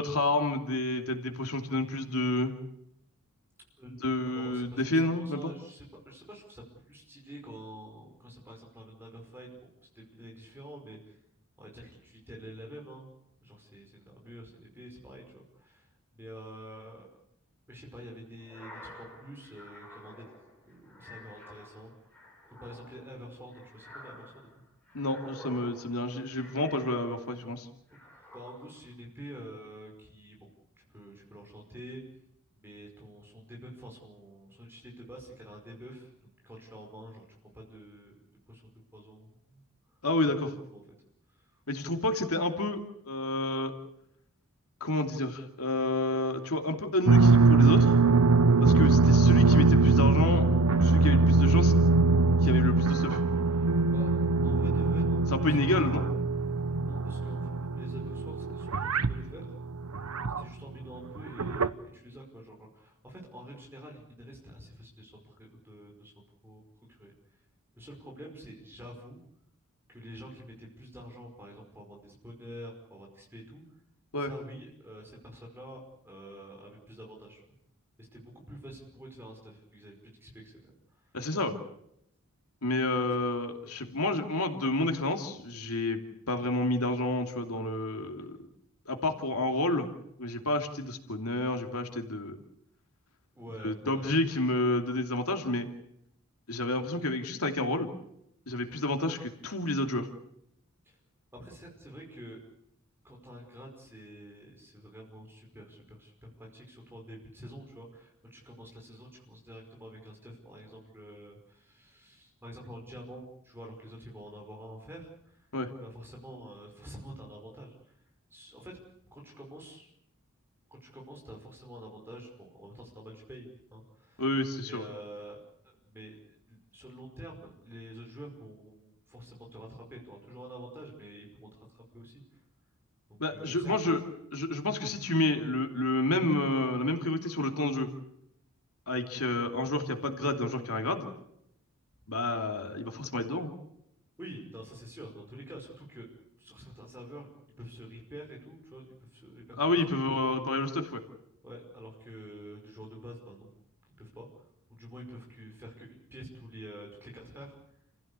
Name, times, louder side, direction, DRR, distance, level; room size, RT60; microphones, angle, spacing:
voice 1, 0.0-2.5 4.0-5.5 24.9-27.7 40.0-40.5 41.7-43.7 44.8-47.9 48.6-50.4 50.7-51.7 52.4-53.2 55.3-56.0 74.1-74.3 81.1-81.6 82.6-86.0 86.3-88.5 88.9-92.4 93.6-95.7 96.5-97.9 98.5-100.1 115.5-115.7 124.2-124.9 133.2-134.0 134.3-137.9 138.9-141.1 142.1-143.5 149.6-151.0, left 2 dB, 80° left, 5 dB, 2.9 m, -30 dB
voice 2, 3.8-9.7 10.0-11.2 11.6-13.1 13.4-17.1 17.7-20.4 20.7-21.9 22.5-24.5 28.3-30.5 30.9-32.0 32.5-36.1 36.4-37.2 37.5-39.6 40.2-40.8 41.3-41.5 53.9-54.1 54.4-56.0 56.8-59.5 60.4-66.1 66.4-66.6 66.9-67.1 67.8-69.2 69.9-73.6 74.2-75.8 76.0-77.4 78.0-80.7 93.3-94.2 100.9-101.0 101.3-102.4 103.0-115.5 115.8-118.0 118.3-118.8 119.1-119.9 120.7-124.2 124.7-125.4 125.9-126.2 126.5-132.1 133.1-133.7 144.2-146.1 146.4-147.3 147.6-149.8 150.3-150.7 151.4-153.5 154.0-157.5, right 1 dB, 10° right, 1 dB, 5.4 m, -48 dB
sound 1, 18.4-27.5 27.9-28.9, left 1 dB, 5° left, 6.1 m, -51 dB
sound 2, 47.1-60.5 61.2-61.7, right 3 dB, 90° right, 1.0 m, -23 dB
29.5 x 15.5 x 8.4 m, 0.76 s
head